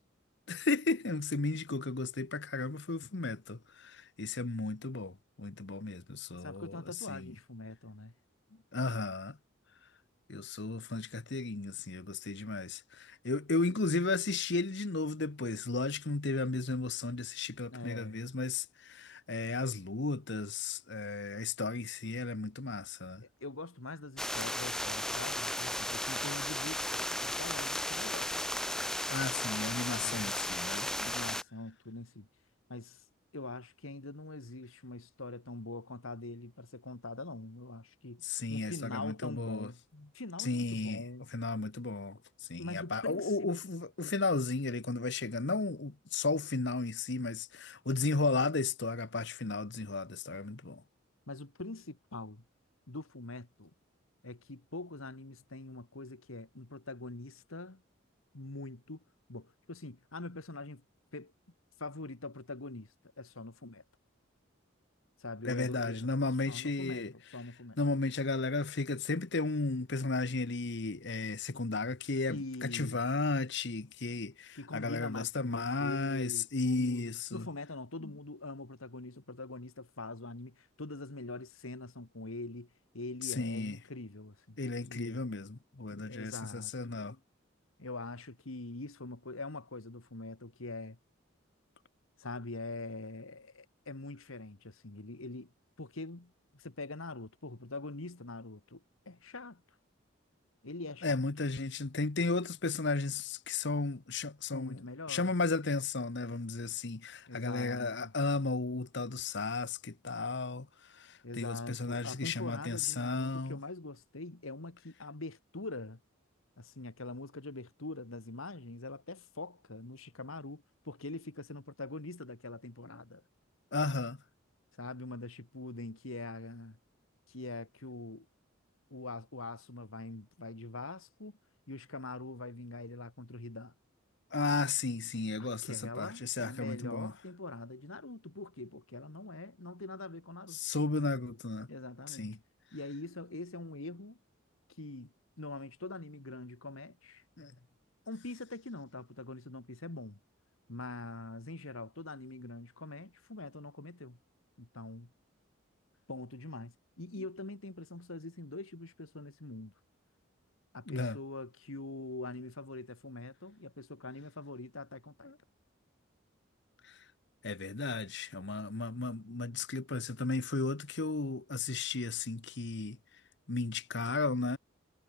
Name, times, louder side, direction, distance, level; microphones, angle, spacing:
voice 1, 0.5-6.8 7.1-7.3 8.7-9.4 10.3-23.2 29.1-30.9 38.2-39.7 40.4-41.0 41.3-50.8 65.4-67.1 67.8-77.5 78.0-78.1 83.2-83.8 84.6-87.2 101.0-113.6 122.9-123.0 123.7-124.2 134.3-137.1 140.5-141.7 142.1-142.4 147.4-147.5 160.9-161.2 165.2-165.4 166.8-167.0 167.4-173.0 173.5-174.6, left 3 dB, 60° left, 1.0 m, -34 dB
voice 2, 6.4-8.1 17.7-18.3 23.2-28.3 30.0-30.4 31.0-32.3 32.7-33.0 33.3-39.8 40.1-41.3 42.6-43.5 51.3-52.4 52.9-53.7 54.2-57.8 58.3-59.0 59.3-60.8 61.1-61.3 61.8-62.9 63.2-63.8 65.2-66.1 66.5-67.8 72.3-73.0 74.6-82.7 82.9-84.6 84.9-85.2 85.9-86.7 87.8-91.0 92.2-95.5 95.8-99.6 100.6-101.2 104.5-105.3 107.3-108.1 111.2-116.0 116.6-123.2 124.8-126.8 127.3-128.3 128.9-131.4 131.7-133.7 135.4-140.6 141.7-142.4 142.7-144.2 144.8-145.1 145.4-147.2 148.1-150.2 150.7-154.2 154.6-155.1 156.1-159.7 160.7-165.3, left 2 dB, 90° left, 1.9 m, -43 dB
sound 1, 24.2-31.4, left 1 dB, 5° left, 0.3 m, -35 dB
head